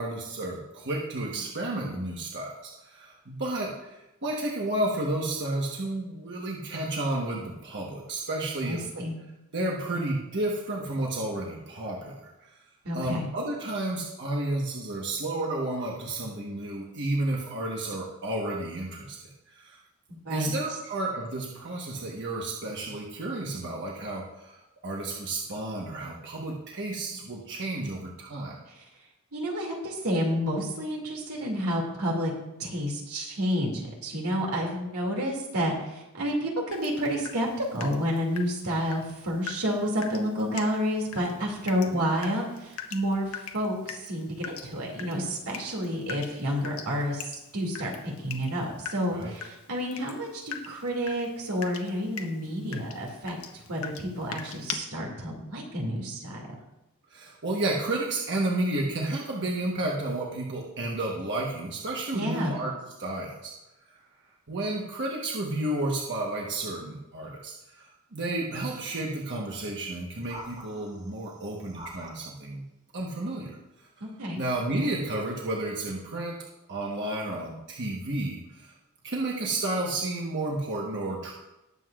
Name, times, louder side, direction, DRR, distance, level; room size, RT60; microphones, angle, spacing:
voice 1, 0.0-8.9 9.5-12.5 12.9-19.2 19.5-19.8 20.3-28.6 49.1-49.3 57.1-62.7 63.0-63.5 63.8-64.0 64.5-72.6 72.9-74.0 74.4-76.4 76.7-78.7 79.0-81.3, right 2 dB, 55° right, -2 dB, 1.3 m, -32 dB
voice 2, 8.6-9.1 12.8-13.3 20.1-20.5 29.3-32.3 32.6-53.4 53.7-56.4 62.1-62.6 74.0-74.4, equal, 85° right, -1 dB, 2.6 m, -30 dB
Water tap faucet / Drip, 36.7-54.7, left 7 dB, 70° left, 1.0 m, -43 dB
sound 1, 70.2-72.3 73.2-73.5, equal, 35° right, 1.8 m, -46 dB
19.5 x 7.7 x 2.5 m, 0.96 s
head